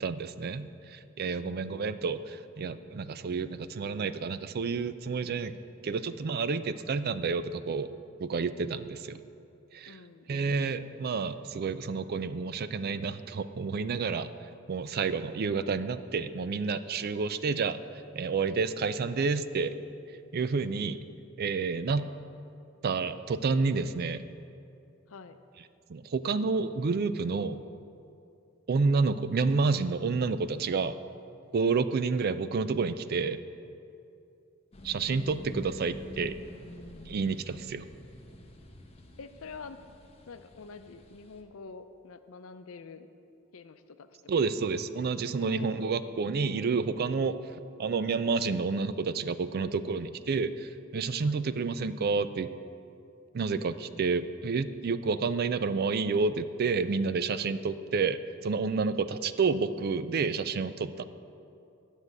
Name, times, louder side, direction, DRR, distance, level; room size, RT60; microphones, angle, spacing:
voice 1, 0.0-5.5 5.8-7.9 8.2-9.2 9.7-10.0 10.3-14.3 14.7-19.7 20.3-21.0 21.4-22.1 22.8-24.2 25.9-27.6 28.7-31.0 31.5-33.4 34.8-36.4 37.1-37.9 44.3-47.4 47.8-52.5 53.3-61.0, right 4 dB, 50° right, 13 dB, 0.4 m, -29 dB
voice 2, 1.3-1.9 9.9-10.2 25.1-25.4 39.2-39.8 40.3-43.1 43.5-44.1 45.4-46.1 49.6-50.1 51.2-51.4, left 4 dB, 80° left, 10 dB, 0.6 m, -47 dB
sound 1, 34.7-41.4, left 1 dB, 30° left, 0.9 m, -47 dB
9.7 x 6.4 x 7.9 m, 2.6 s
head